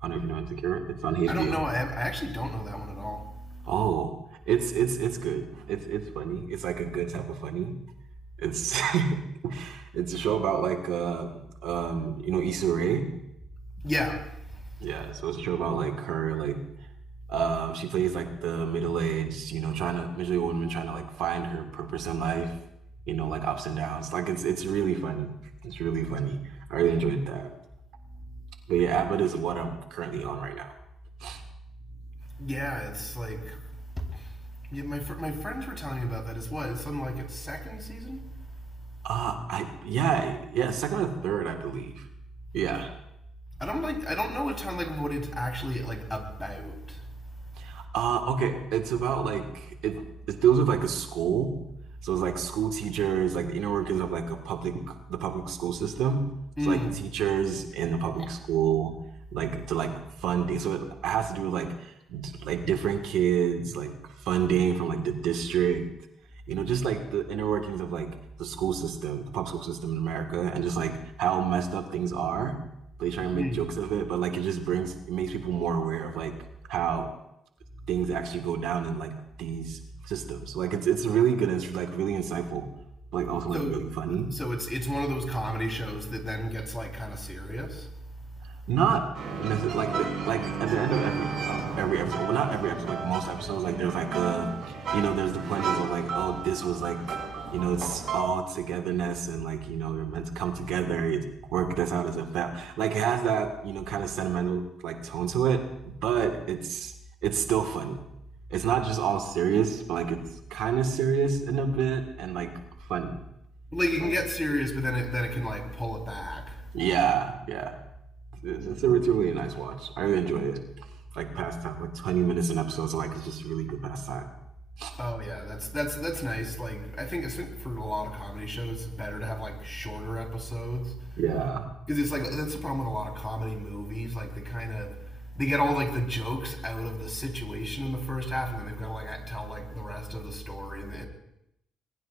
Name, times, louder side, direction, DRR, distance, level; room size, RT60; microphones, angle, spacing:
voice 1, 0.0-1.5 3.7-4.1 4.5-7.8 8.4-13.1 14.8-16.6 17.3-22.5 23.1-25.4 25.6-27.5 28.7-30.7 31.2-31.4 39.0-42.0 42.5-42.9 47.6-51.6 52.0-56.2 56.6-58.9 59.3-65.9 66.5-68.1 68.4-72.5 73.0-76.3 76.7-77.1 77.9-79.1 79.4-82.7 83.1-84.3 88.7-89.1 89.4-97.2 97.5-101.2 101.5-106.9 107.2-108.0 108.5-110.2 110.5-112.5 112.8-113.1 114.0-114.1 116.7-117.8 118.4-120.6 121.1-124.2 124.8-124.9 131.2-131.7, right 7 dB, 90° right, 5 dB, 1.6 m, -29 dB
voice 2, 1.3-3.7 13.8-14.6 32.4-34.4 34.7-38.2 43.6-47.0 56.6-57.0 73.3-73.7 83.5-87.9 113.7-116.7 125.0-131.2 131.9-141.1, equal, 10° left, 2 dB, 3.8 m, -32 dB
sound 1, 89.1-98.2, right 5 dB, 65° right, 6.3 m, -33 dB
24.0 x 21.5 x 2.5 m, 0.79 s
cardioid pair, 90°, 0 cm